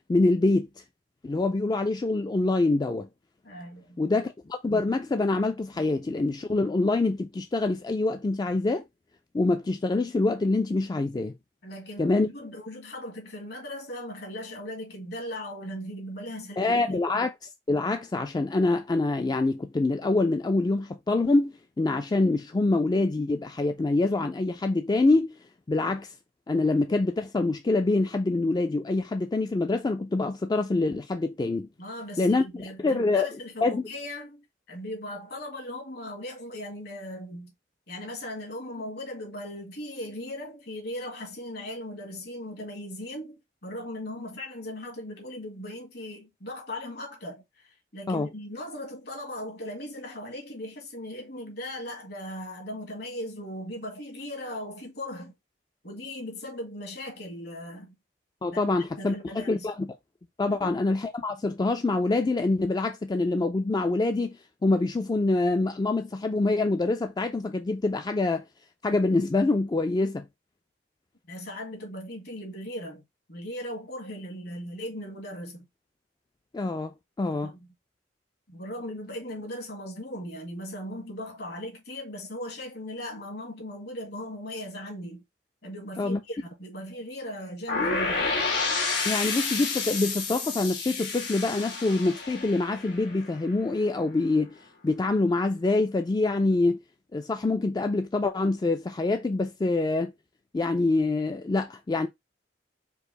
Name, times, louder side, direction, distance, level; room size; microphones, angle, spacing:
voice 1, 0.1-0.7 1.2-3.1 4.0-8.8 9.3-11.3 12.0-12.3 16.6-17.3 17.7-25.3 25.7-26.1 26.5-31.7 32.2-33.3 33.6-33.9 48.1-48.3 58.4-59.9 60.4-64.4 64.6-68.4 68.8-70.2 76.5-77.5 86.0-86.2 89.1-94.6 94.8-96.8 97.1-100.1 100.5-102.1, left 2 dB, 25° left, 0.3 m, -25 dB
voice 2, 3.4-4.1 11.6-17.0 31.8-37.5 37.9-55.3 55.8-58.0 58.5-59.7 60.5-60.8 71.3-73.0 73.3-75.7 77.3-77.7 78.5-85.2 85.6-88.3, left 1 dB, 65° left, 1.9 m, -38 dB
sound 1, 87.7-93.5, left 4 dB, 80° left, 1.7 m, -30 dB
4.6 x 2.5 x 3.9 m
head